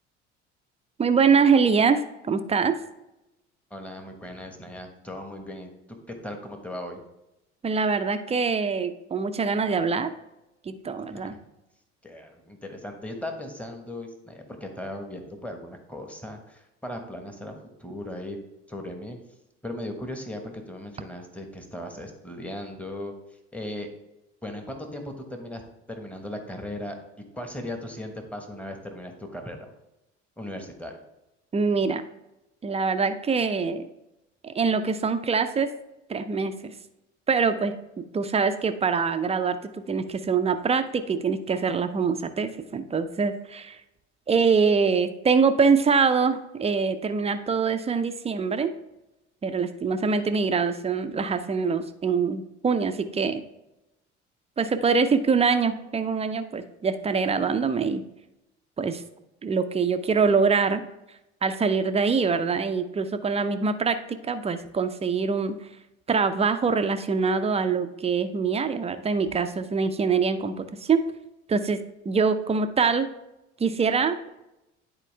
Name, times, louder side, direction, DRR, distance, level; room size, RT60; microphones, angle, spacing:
voice 1, 1.0-2.7 7.6-10.1 10.7-11.3 31.5-32.0 32.6-33.8 34.4-35.7 36.1-36.7 37.3-43.8 44.3-48.7 49.4-53.4 54.6-58.0 58.8-59.0 59.4-60.9 61.4-65.5 66.1-70.5 70.8-71.0 71.5-71.8 72.1-73.1 73.6-74.2, right 5 dB, 15° right, 9 dB, 0.6 m, -24 dB
voice 2, 3.7-7.0 11.1-11.4 12.0-18.4 18.7-19.2 19.6-23.1 23.5-23.9 24.4-25.6 25.9-29.7 30.4-31.0, left 1 dB, 5° left, 4 dB, 1.3 m, -37 dB
9.8 x 4.4 x 3.3 m, 0.92 s
figure-of-eight pair, 60°, 36 cm